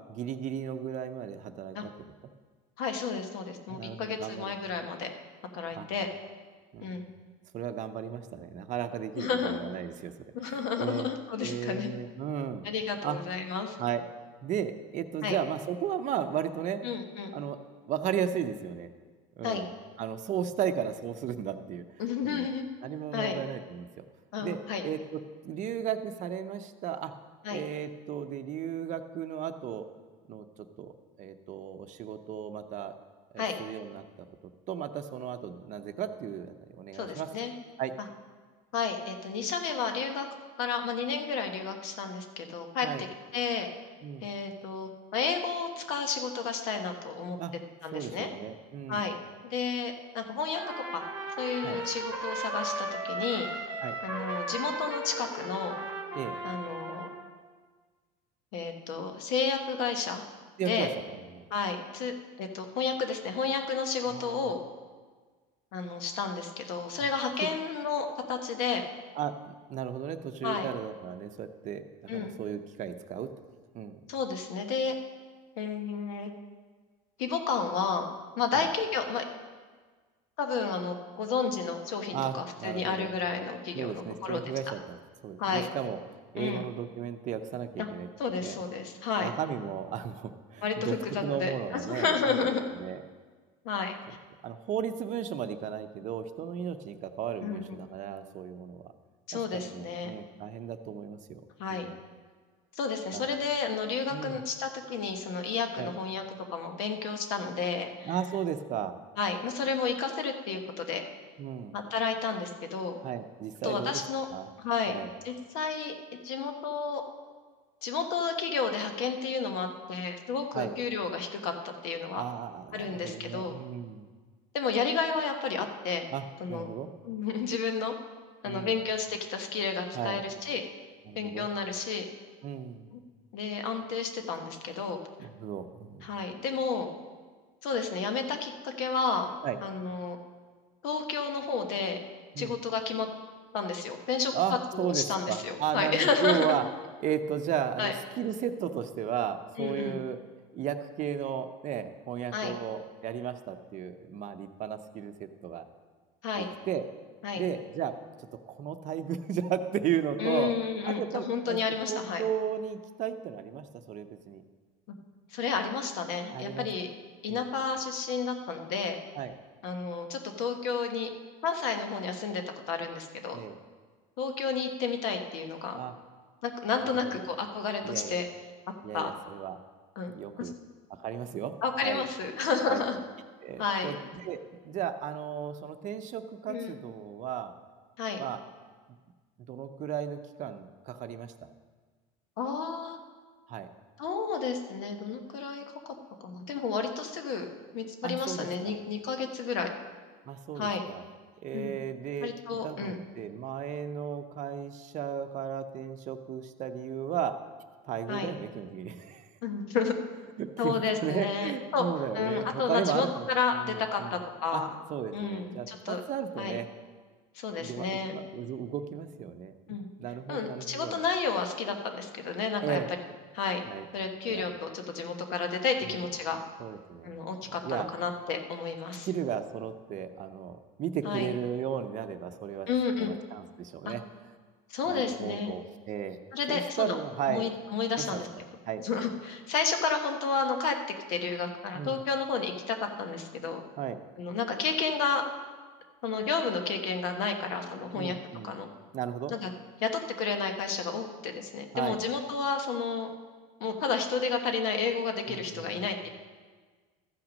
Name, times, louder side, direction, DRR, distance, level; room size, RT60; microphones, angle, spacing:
voice 1, 0.1-1.9 3.7-4.5 5.8-5.9 6.7-7.0 7.5-10.1 10.4-11.1 11.4-12.7 13.0-13.2 13.8-14.0 14.4-16.8 17.3-17.6 17.9-18.9 19.4-19.7 20.0-21.8 22.2-22.5 22.8-24.0 24.4-25.2 25.4-27.1 27.5-29.8 30.3-30.5 30.8-30.9 31.2-32.9 33.3-34.3 34.7-37.3 37.8-37.9 42.8-43.0 44.0-44.3 47.4-47.5 47.9-49.1 51.6-51.8 53.8-54.0 56.1-56.4 60.6-61.5 64.1-64.5 69.1-73.3 73.7-74.0 78.5-78.7 82.1-83.1 83.7-86.0 86.3-88.1 88.4-88.6 89.2-91.0 91.2-92.5 92.8-93.0 94.4-98.8 99.3-101.4 101.7-101.9 103.1-103.3 104.1-104.4 105.8-105.9 108.0-108.9 111.4-111.8 113.0-114.0 114.3-114.5 114.9-115.1 120.5-120.7 122.1-124.1 126.1-126.9 128.4-128.8 129.9-130.2 131.1-131.5 132.4-133.0 135.2-136.1 139.4-139.6 142.3-142.5 144.3-146.6 147.0-150.2 150.5-155.6 156.4-156.9 157.4-157.9 158.2-160.5 160.8-161.6 161.9-164.4 166.3-166.7 167.3-167.5 169.1-169.3 173.3-173.6 175.7-175.9 176.8-177.2 177.8-178.1 178.8-179.6 180.1-180.5 180.9-181.5 181.8-182.0 182.7-182.8 183.4-184.4 184.6-187.5 188.2-188.4 189.5-191.3 193.5-193.7 198.0-198.8 200.3-201.0 201.4-207.3 207.8-209.3 210.4-213.3 213.5-214.2 214.5-214.6 214.9-216.7 217.5-219.5 220.0-221.0 222.6-222.9 223.7-223.9 224.3-224.4 225.8-226.0 226.6-227.1 227.6-227.9 229.0-232.7 233.0-234.0 234.9-236.2 236.5-237.5 238.0-238.2 238.7-238.8 241.7-242.0 243.8-244.0 247.9-248.5 248.9-249.3 251.7-252.0 255.3-255.9, right 9 dB, 45° right, 9 dB, 0.6 m, -35 dB
voice 2, 2.8-5.1 5.5-6.1 6.8-7.1 9.1-9.6 10.3-11.9 12.6-13.8 15.2-15.4 16.8-17.3 19.4-19.6 22.0-22.6 23.1-23.4 24.3-24.8 27.4-27.6 33.4-33.6 36.9-37.5 38.7-40.3 40.6-42.9 43.3-43.7 44.2-47.4 47.8-48.3 48.9-49.2 49.4-50.6 50.9-51.1 51.4-53.5 54.0-55.7 56.4-57.1 58.5-60.2 60.7-60.9 61.5-64.6 65.7-68.8 70.4-70.7 72.1-72.3 74.1-75.0 75.6-76.3 77.2-78.1 78.4-79.2 80.4-84.4 85.4-85.7 86.4-86.6 87.8-87.9 88.2-89.3 90.6-92.6 93.6-93.9 97.4-97.8 99.3-100.1 101.6-101.9 102.8-106.2 106.5-108.2 109.2-111.1 111.7-113.0 113.6-114.3 114.6-114.9 115.2-115.9 116.2-117.0 117.8-122.2 122.7-123.5 124.5-126.1 126.4-126.7 127.0-127.9 128.4-130.6 131.1-132.0 132.9-133.0 133.3-135.0 136.0-136.9 137.6-139.3 139.6-140.2 140.8-142.0 142.4-143.1 143.5-144.3 144.7-146.6 147.8-147.9 149.6-150.0 152.3-152.5 156.2-156.5 157.2-157.4 160.2-162.2 165.3-166.9 167.2-169.0 169.6-171.1 171.4-173.4 174.2-175.8 176.4-178.3 178.9-179.1 180.0-180.1 180.4-180.5 181.6-183.0 183.6-184.0 186.5-186.7 188.0-188.2 192.4-193.0 194.0-195.9 196.2-197.5 197.7-199.7 200.6-200.8 201.5-201.7 202.2-203.0 208.1-208.3 209.4-209.9 210.6-211.8 212.1-214.7 215.1-216.0 216.4-216.6 217.3-218.2 219.7-219.9 220.3-222.8 223.3-223.6 223.9-226.4 227.0-229.1 231.0-231.3 232.7-233.1 233.8-233.9 234.7-235.5 236.3-237.0 237.3-238.3 238.8-240.8 241.1-243.6 244.2-245.2 246.0-248.2 248.4-248.7 249.3-249.5 249.8-253.1 253.6-256.1, left 5 dB, 80° left, 6 dB, 1.2 m, -31 dB
Trumpet, 50.5-57.3, right 2 dB, 10° right, 2.3 m, -36 dB
14.0 x 5.9 x 5.2 m, 1.4 s
supercardioid pair, 125°, 18 cm